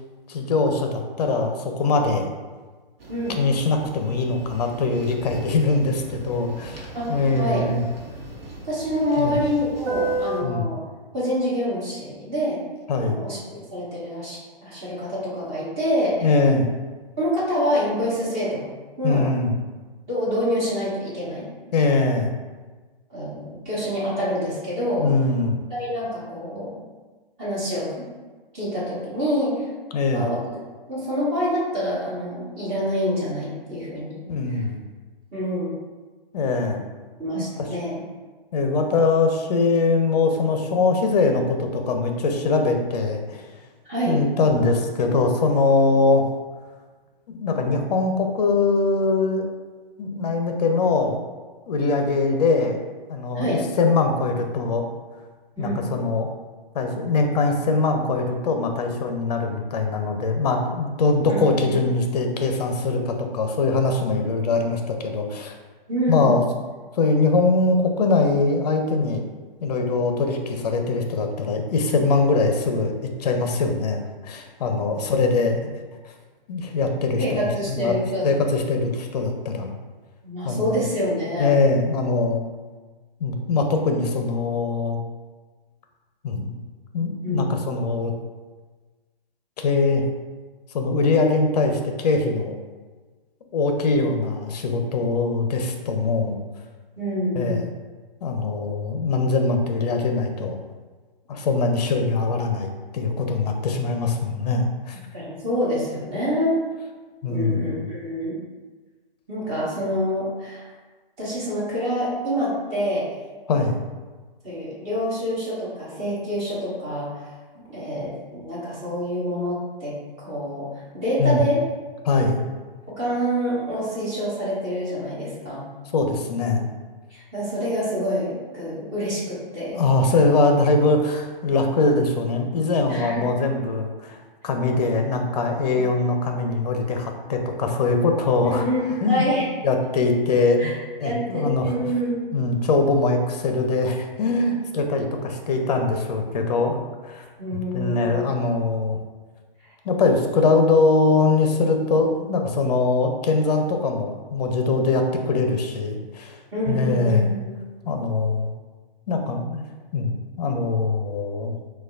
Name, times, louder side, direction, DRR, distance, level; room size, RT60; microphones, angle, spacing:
voice 1, 0.3-2.3 3.4-7.8 9.2-9.4 10.4-10.7 12.9-13.2 16.2-16.7 19.0-19.6 21.7-22.3 25.0-25.6 29.9-30.3 34.3-34.8 36.3-36.8 37.3-37.7 38.5-43.5 44.1-46.3 47.3-49.5 50.0-51.2 51.7-52.8 53.1-54.8 55.6-56.3 56.7-65.5 66.1-66.4 67.0-69.2 69.6-76.1 76.5-77.2 77.7-79.7 80.4-80.7 81.4-82.4 83.2-85.0 86.2-86.6 86.9-88.1 89.6-90.0 90.7-92.6 93.5-96.4 97.3-97.6 98.2-100.6 101.3-105.0 107.2-107.9 113.5-113.8 121.2-121.4 122.0-122.4 125.9-126.7 129.7-138.7 139.0-139.2 139.6-141.7 142.3-146.8 147.0-147.3 147.5-149.0 149.8-156.4 156.7-157.3 157.9-158.5 159.1-159.7 159.9-161.6, left 3 dB, 45° left, 4 dB, 0.6 m, -22 dB
sound 1, 3.0-10.4, right 2 dB, 75° right, 1.0 m, -34 dB
voice 2, 3.1-3.4 6.9-7.7 8.6-10.8 11.1-12.6 13.0-16.3 17.2-18.7 19.0-19.3 20.1-21.5 23.1-25.1 25.7-26.8 27.4-28.1 28.5-29.7 30.1-30.6 30.9-34.2 34.5-34.6 35.3-35.8 37.2-38.0 43.8-44.2 53.3-53.6 55.6-55.9 61.3-61.7 65.9-66.4 77.2-78.3 80.2-81.5 87.2-87.5 97.0-97.6 105.1-106.6 107.3-108.4 109.3-110.7 111.2-113.0 114.4-117.1 117.7-120.7 120.9-121.6 122.9-125.6 127.1-129.8 132.9-133.3 135.7-136.1 138.4-139.4 140.6-140.7 141.0-142.3 147.4-148.2 156.5-157.6, equal, 20° right, -8 dB, 1.5 m, -26 dB
6.2 x 2.3 x 2.4 m, 1.3 s
hypercardioid pair, 140°, 29 cm